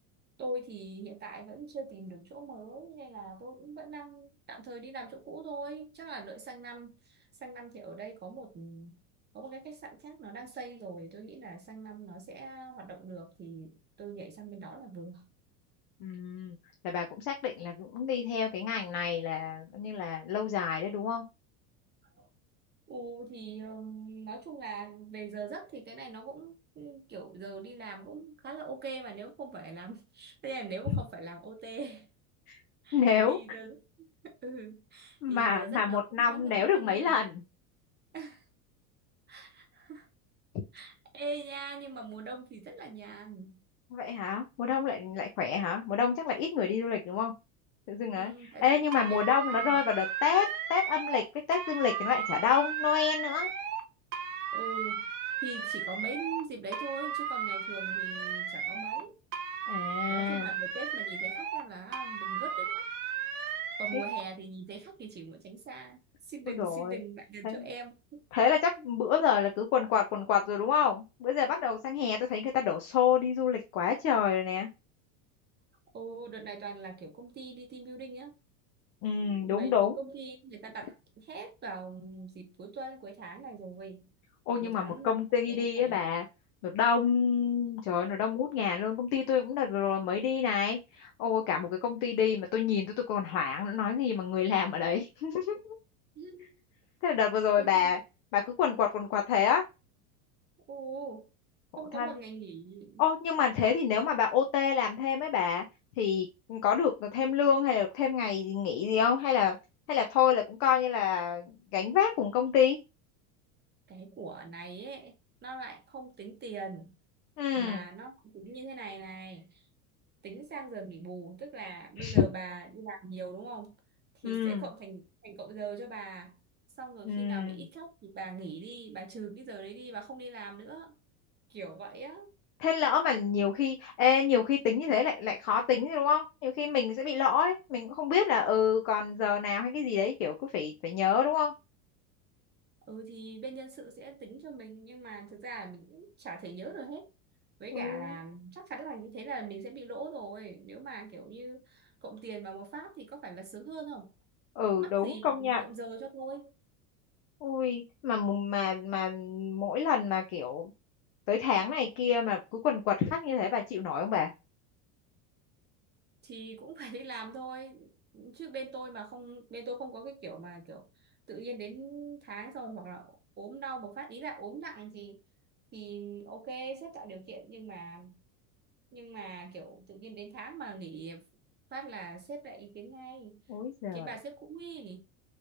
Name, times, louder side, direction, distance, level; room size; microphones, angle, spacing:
voice 1, 0.4-9.0 9.3-15.3 22.2-22.3 22.9-32.1 32.8-37.1 38.1-38.4 39.3-40.1 40.7-43.6 48.1-49.8 54.5-55.1 55.4-59.2 60.1-62.9 63.8-66.0 66.3-68.2 75.9-78.3 79.2-84.1 84.6-85.1 85.5-86.1 96.2-96.6 97.6-97.9 100.7-101.3 101.8-103.0 113.9-115.1 115.4-117.0 117.5-119.7 120.2-123.7 124.1-126.4 126.8-130.9 131.5-132.3 142.9-147.1 147.6-154.1 154.8-156.5 166.2-175.2 175.7-178.2 178.9-181.3 181.7-183.4 183.9-185.0, right 4 dB, 25° right, 0.7 m, -43 dB
voice 2, 16.0-16.6 16.8-21.3 32.5-32.6 32.9-33.4 35.2-37.4 43.9-47.3 47.9-51.2 51.5-53.5 59.7-60.5 63.9-64.0 66.5-67.0 67.4-67.6 68.3-74.7 79.0-79.9 84.5-86.3 86.6-95.8 97.0-98.0 98.3-99.6 101.9-102.2 103.0-105.6 106.0-109.6 109.9-112.8 117.4-117.8 122.0-122.2 124.2-124.7 127.1-127.6 132.6-141.5 147.7-148.1 154.6-155.6 157.4-160.7 161.3-164.3 183.5-184.1, left 8 dB, 70° left, 0.8 m, -28 dB
sound 1, 48.9-51.2 51.5-53.8 54.1-56.4 56.7-59.0 59.3-61.6 61.9-64.2, right 8 dB, 80° right, 0.8 m, -35 dB
3.2 x 3.1 x 2.6 m
supercardioid pair, 115°, 44 cm